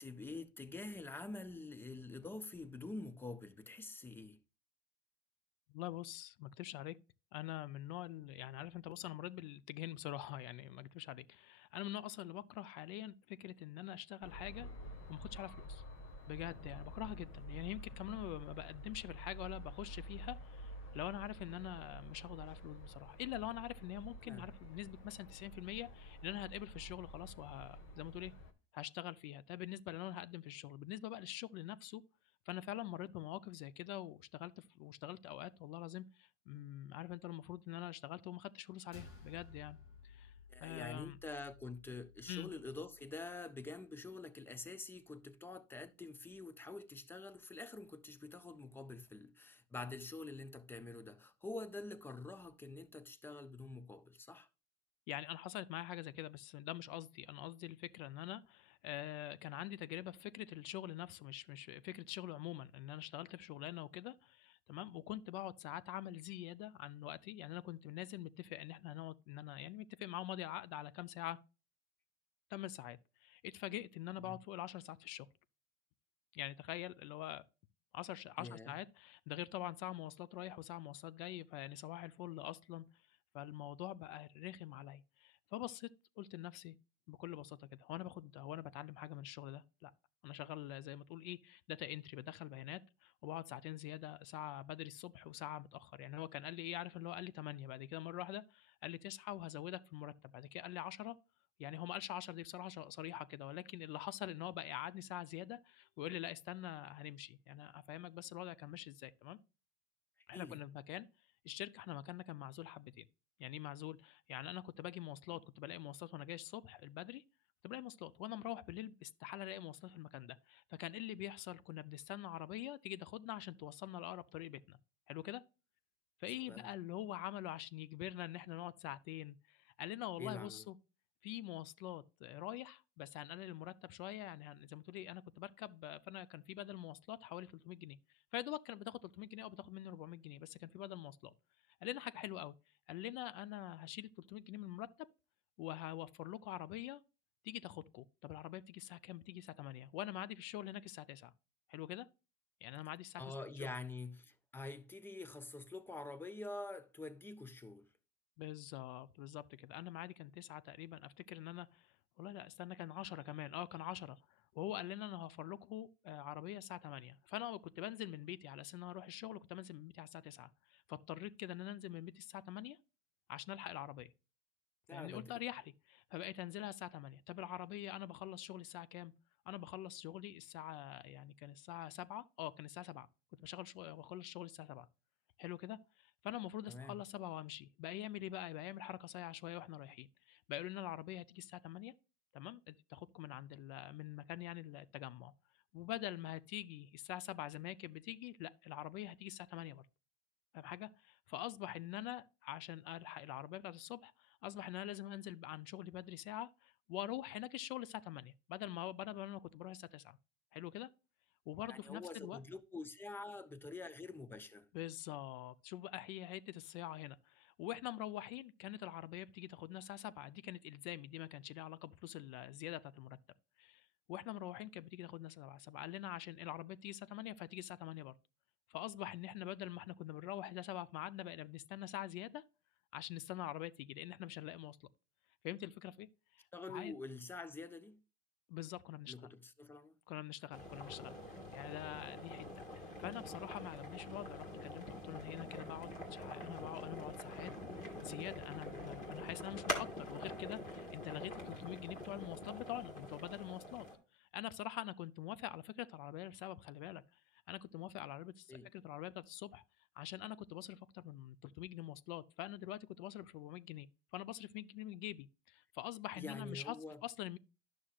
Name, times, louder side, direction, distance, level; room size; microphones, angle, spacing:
voice 1, 0.0-4.4 24.3-24.5 40.5-54.5 74.3-74.4 78.4-78.7 110.3-110.6 115.3-115.4 126.5-126.7 130.2-130.7 153.2-157.9 174.9-175.3 186.7-187.0 211.6-214.7 236.5-238.0 239.1-240.0 258.5-258.7 266.2-267.0, left 3 dB, 5° left, 0.4 m, -47 dB
voice 2, 5.7-7.0 7.3-14.7 15.1-15.8 16.3-28.3 28.7-32.0 32.5-39.8 40.0-40.3 40.6-41.2 42.3-42.5 55.1-71.4 72.5-75.3 76.3-77.4 77.9-82.8 83.3-85.9 86.2-86.8 87.1-89.9 90.2-101.1 101.6-109.4 110.3-111.1 111.4-113.1 113.4-117.2 117.6-124.8 125.1-125.4 126.2-130.8 131.2-138.0 138.3-141.3 141.8-142.5 142.9-145.1 145.6-147.0 147.4-151.3 151.7-152.1 152.6-153.7 158.4-161.9 162.2-164.2 164.5-172.8 173.3-174.1 174.9-179.1 179.5-183.1 183.4-184.9 185.4-191.9 192.3-195.3 195.7-199.8 200.5-210.2 210.5-210.9 211.5-212.4 214.7-223.2 223.6-228.1 228.7-232.4 232.9-234.9 235.4-236.1 236.3-236.4 236.7-237.0 238.5-239.1 240.1-241.1 241.5-247.5 247.8-253.9 254.2-257.0 257.3-259.6 260.0-266.7 267.0-267.4, left 15 dB, 60° left, 0.5 m, -45 dB
sound 1, 14.2-28.5, left 1 dB, 40° left, 1.0 m, -50 dB
sound 2, 38.9-43.5, left 5 dB, 85° left, 2.3 m, -58 dB
sound 3, 240.5-254.0, left 1 dB, 25° left, 2.0 m, -46 dB
11.5 x 6.2 x 2.3 m
supercardioid pair, 135°, 30 cm